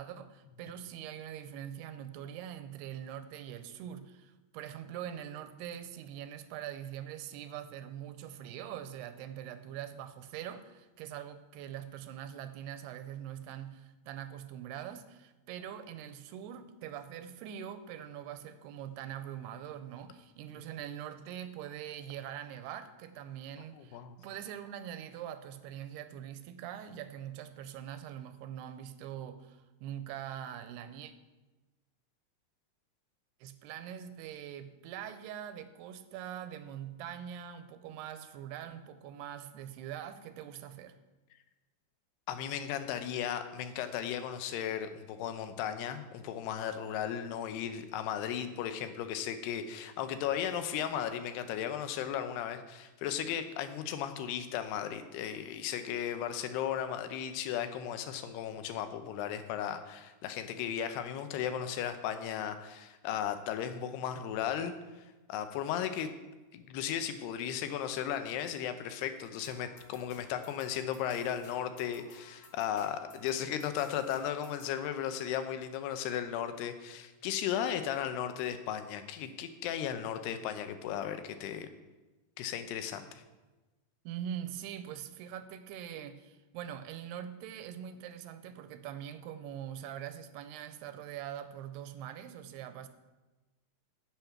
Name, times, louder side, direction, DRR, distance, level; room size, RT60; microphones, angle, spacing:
voice 1, 0.0-31.1 33.4-41.0 84.1-92.9, right 10 dB, 85° right, 10 dB, 2.7 m, -43 dB
voice 2, 23.7-24.2 42.3-64.7 65.3-66.1 66.5-81.7 82.4-83.2, left 9 dB, 85° left, 9 dB, 2.8 m, -35 dB
sound 1, 69.4-74.8, left 2 dB, 55° left, 1.2 m, -58 dB
8.7 x 8.0 x 5.8 m, 1.2 s
omnidirectional pair, 4.6 m